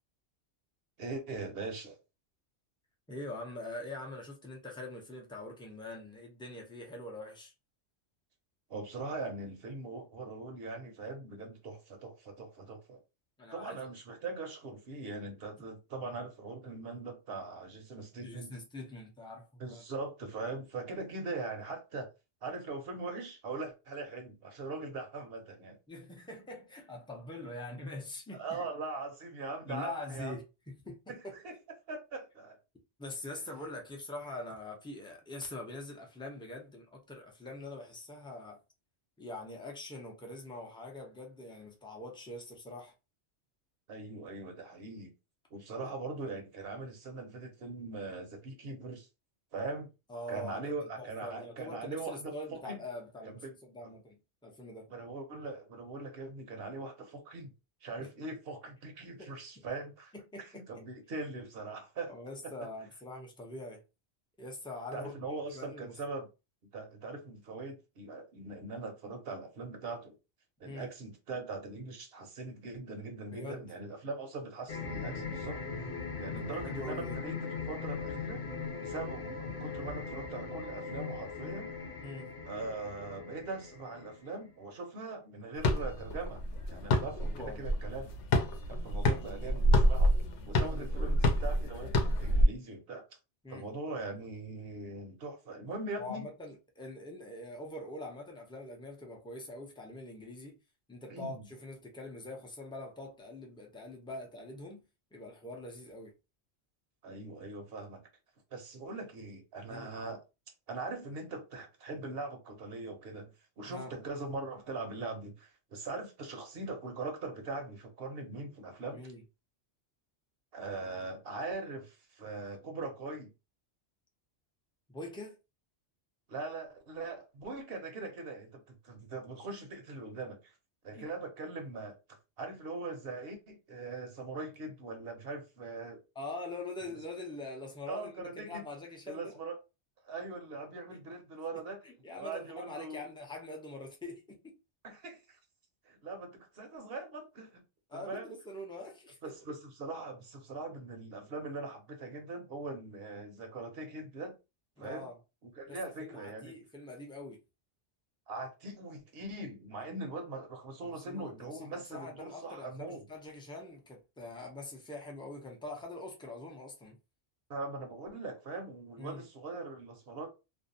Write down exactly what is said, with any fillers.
ايه يا باشا. ايه يا عم ايه يا عم، انا شفت ان انت خارج من الفيلم بتاع وركينج مان. ايه الدنيا فيه، حلو ولا وحش؟ هو بصراحة يعني الفيلم اوفرول يعني فاهم بجد تحفة تحفة تحفة تحفة. انا طبعا عايز. انا مش محتاج اشكر فيه يعني انت طبعا عارف الوركينج مان ده بتاع جيسون ستيتمنت. جيسون ستيتمنت عارفه. بالظبط فاهم فكده كده يعني حتى عارف لو فيلم وحش هقول لك عليه حلو عشان الراجل ده عامة يعني. هتطبل له يعني، ماشي. اه والله عظيم يا عم ده بالله عم يا عم. عزيز. بس يا اسطى بقول لك ايه بصراحه، انا في يا اسطى ما بينزل افلام بجد من اكتر الافلام اللي انا بحسها يعني اكشن وكاريزما وحاجه بجد، يعني ما تتعوضش يا اسطى بصراحه. ايوه ايوه ده حقيقي. وبصراحه برضو يعني كان عامل السنه اللي فاتت فيلم ذا بي كيبرز فاهم. كان اه ده عليه كان كان تحفه، ع- كان يعتبر كان عليه نفس واحده الستايل فوقي. بتاع بتاع كان بي- المسلسل ده عامه، بتاع الفيلم ده. ما انا بقول لك ما انا بقول لك يا ابني كان عليه واحده فوقي مش عارف ايه فوقي بي كيبرز فاهم. كان بيقتلني بصراحه. هو لسه بصراحة مش طبيعي. لسه انت عارف عارف ان هو اصلا كمان كان مس... سبب. انت انت عارف من فوائد ان ان إن انا اتفرجت على الافلام بتاعته. مم. الاكسنت بتاعت بتاعت الانجليش اتحسنت جدا جدا جدا بجد. يعني الافلام اصلا بتحسن من الاكسنت بالظبط. يعني حد لدرجه ان يقول انا لي. ابتديت في الفتره الاخيره بسببه من كتر ما انا اتفرجت على كل افلامه حرفيا. مم. آه بقيت اسمع الافلام واشوفها من غير ترجمه يعني انا بفهم كده كده اوبا. الكلام. فالموضوع بقى جامد بصراحه. وزود الفلوينسي بتاعتي لو انا كنت انجليزي وبتاع. مم. فالموضوع يعني تحفه المهم يا هو عامة ابني. ان ان اوفر اول عامة الافلام الاجنبية بتبقى كويسة قوي في تعليم الانجليزي. ان انت بتقعد تشوف الناس بتتكلم ازاي، وخاصة بقى لما بتقعد تقلد تقلد بقى تقلدهم، بيبقى الحوار لذيذ قوي. ايوه ايوه فاهمك. بس بقول لك ايه مم. انا. انا عارف ان انت بتح- بتحب اللعبه القتاليه وكده وشفتك اه. كذا مره بتلعب اللعب دي. بس عارف انت شخصيتك والكاركتر بتاعك بيفكرني بمين في الافلام. مين؟ آه عارف آه كوبرا كاي. بويكا. لا لا لا بويكا ده كده كده انت بت- بت- بتخش تقتل اللي قدامك. لكن انا بتكلم آه، عارف اللي هو زي ايه آه ساموراي كيد ولا مش عارف آه. اه لا، الواد الواد الاسمراني اه اللي كان بيلعب مع كاراتيكي. جاكي شان ده. الاسمر. ايوه اللي عم بيعمل بريد لورا ده. يا عم ده وقعد حرام يقول عليك يا له. عم، ده الحجم قده مرتين. لا ما انت كنت ساعتها صغير ما انت اه كنت فاهم. لسه نون ها. بس بس بصراحه بس بصراحه من الافلام اللي انا حبيتها جدا هو ذا كاراتيه كيد ده. فاهم اه وكان ليها لسه فيلم فكره يعني. عتيق، فيلم قديم قوي. عتيق وتقيل مع ان الواد ما- رغم صغر تمثيله سنه ان هو التمثيل مثل بصراحه ده الدور من اكتر صح الافلام اللي شفتها موت. جاكي شان، كانت آه، مثل فيها حلو قوي، كان طلع خد الاوسكار اظن اصلا. فما انا بقول لك فاهم والواد امم. الصغير الاسمراني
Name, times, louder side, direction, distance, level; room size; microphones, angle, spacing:
voice 1, 1.0-2.0 8.7-13.0 13.5-18.5 19.6-22.1 22.4-25.8 28.3-30.4 31.1-31.6 31.9-32.6 43.9-45.1 45.5-49.1 49.5-49.9 50.3-52.8 53.2-53.5 53.8-53.9 54.9-57.5 57.8-60.1 60.4-62.1 62.4-62.5 64.9-66.3 66.7-70.1 70.6-75.6 76.2-77.4 77.7-78.4 78.8-81.7 82.5-86.4 86.7-88.1 88.7-90.1 90.5-93.0 93.5-96.3 101.1-101.4 107.0-108.0 108.5-110.2 110.7-119.0 120.5-123.3 126.3-130.5 130.8-132.0 132.4-136.0 136.8-137.0 137.9-138.6 139.1-139.6 140.0-141.8 142.1-143.1 144.8-145.4 145.8-147.6 147.9-148.3 149.2-154.3 154.8-155.1 155.4-156.6 158.3-163.1 167.5-170.3, right 3 dB, 65° right, 0.8 m, -41 dB
voice 2, 3.1-7.5 13.4-13.8 18.2-19.8 25.9-28.7 29.6-30.4 30.8-31.0 31.2-31.4 33.0-38.6 39.2-42.9 45.8-45.9 50.1-50.6 51.0-54.9 58.0-58.1 59.2-59.6 60.3-60.6 62.1-63.8 64.4-65.1 65.5-65.9 70.6-70.9 73.3-73.7 76.4-77.2 82.0-82.3 87.2-87.6 90.7-91.1 93.4-93.6 96.0-100.6 100.9-104.8 105.1-106.1 109.7-109.9 113.7-113.9 118.8-119.2 124.9-125.4 130.9-131.1 136.2-139.4 141.8-144.6 147.9-149.3 154.8-155.1 155.7-157.4 160.8-167.0 169.0-169.2, left 2 dB, 5° left, 0.4 m, -44 dB
sound 1, 74.7-84.5, left 5 dB, 50° left, 0.7 m, -40 dB
sound 2, 85.6-92.5, equal, 85° left, 0.9 m, -28 dB
2.5 x 2.1 x 2.6 m
omnidirectional pair, 1.2 m